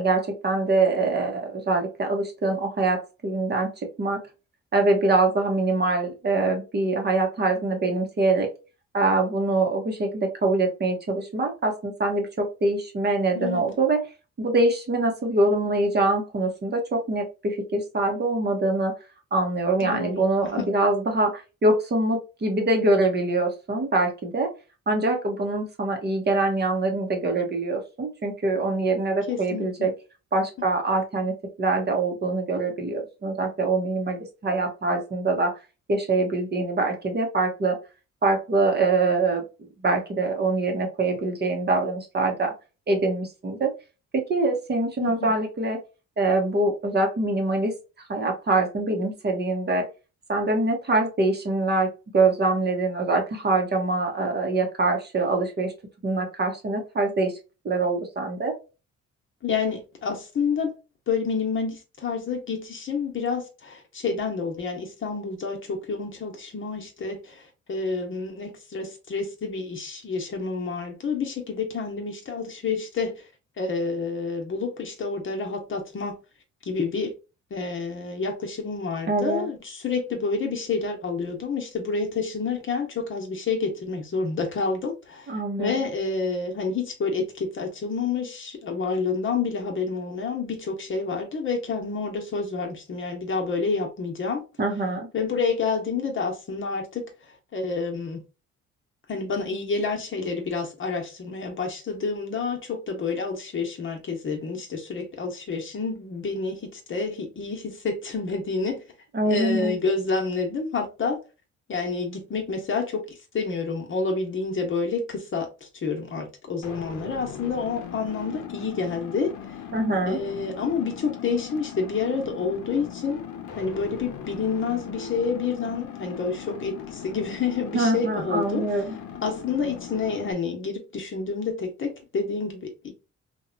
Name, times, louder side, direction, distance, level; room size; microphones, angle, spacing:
voice 1, 0.0-3.7 4.0-4.2 4.7-8.5 8.9-14.0 14.4-18.9 19.3-24.5 24.9-29.9 30.3-35.6 35.9-37.8 38.2-39.4 39.8-42.5 42.9-43.7 44.1-45.8 46.2-47.7 48.1-49.9 50.3-55.7 56.0-57.4 57.6-58.6 79.1-79.5 85.3-85.8 94.6-95.1 109.1-109.8 119.7-120.2 127.7-129.0, right 2 dB, 35° right, 0.8 m, -24 dB
voice 2, 19.8-20.7 29.3-29.9 45.0-45.3 59.4-60.7 61.1-73.3 73.6-76.2 76.6-77.1 77.5-85.3 85.6-94.4 95.1-97.0 97.5-98.2 99.1-108.8 109.2-111.2 111.7-119.3 120.1-123.2 123.6-128.7 129.2-132.9, left 4 dB, 40° left, 0.9 m, -29 dB
sound 1, 116.6-130.3, left 8 dB, 75° left, 0.6 m, -39 dB
2.8 x 2.2 x 2.5 m
cardioid pair, 90°, 30 cm